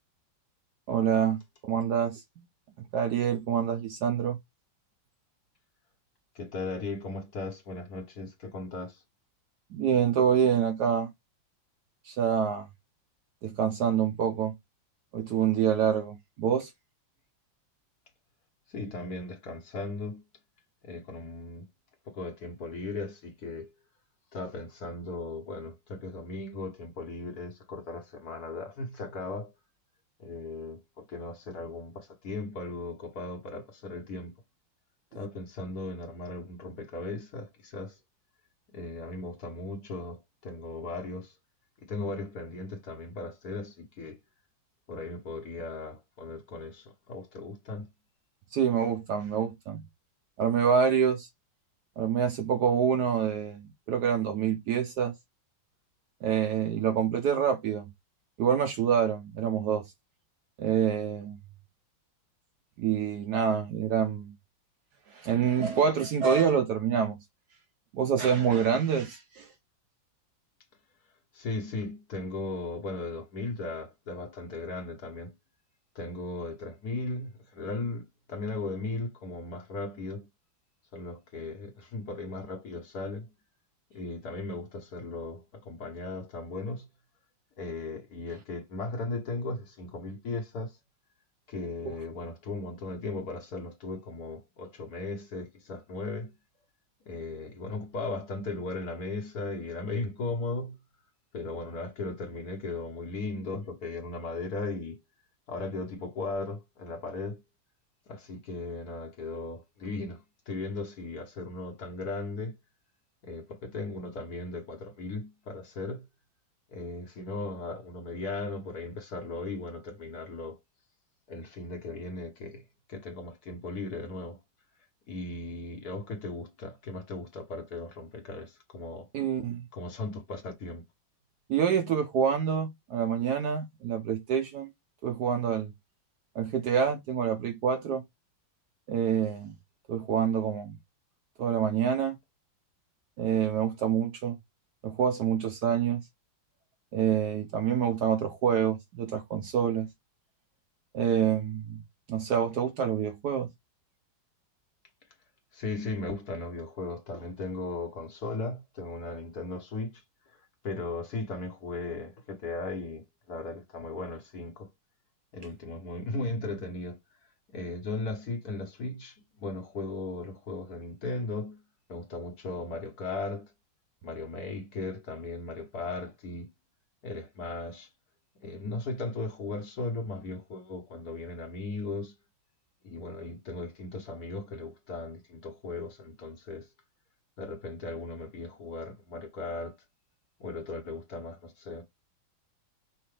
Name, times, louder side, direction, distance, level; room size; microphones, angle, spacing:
voice 1, 0.9-2.2 2.9-4.4 9.7-11.1 12.0-12.7 13.4-14.6 15.1-16.7 48.5-49.8 50.4-51.3 52.0-55.1 56.2-57.8 58.4-59.9 60.6-61.4 62.8-64.3 65.1-67.2 67.9-69.5 129.1-129.6 131.5-134.7 135.0-135.7 136.4-138.0 138.9-139.5 139.9-140.8 141.4-142.2 143.2-144.4 144.8-146.0 146.9-149.9 150.9-151.8 152.1-153.5, right 8 dB, 70° right, 1.0 m, -27 dB
voice 2, 6.3-9.0 18.7-20.2 20.8-21.7 22.1-23.7 24.3-29.5 30.2-34.3 35.1-38.0 38.7-41.4 41.8-44.2 44.9-47.9 71.3-75.4 75.9-80.3 80.9-83.3 83.9-86.9 87.6-90.8 91.5-96.3 97.1-100.8 101.3-105.0 105.5-107.4 108.1-112.5 113.2-116.1 116.7-120.6 121.3-122.6 122.9-124.4 125.1-129.1 129.7-130.8 155.5-164.7 165.3-167.0 167.5-171.6 171.9-173.4 174.0-176.5 177.0-177.9 178.4-182.1 182.8-186.7 187.4-189.7 190.4-191.8, left 2 dB, 55° left, 1.5 m, -37 dB
5.7 x 2.5 x 3.3 m
omnidirectional pair, 2.1 m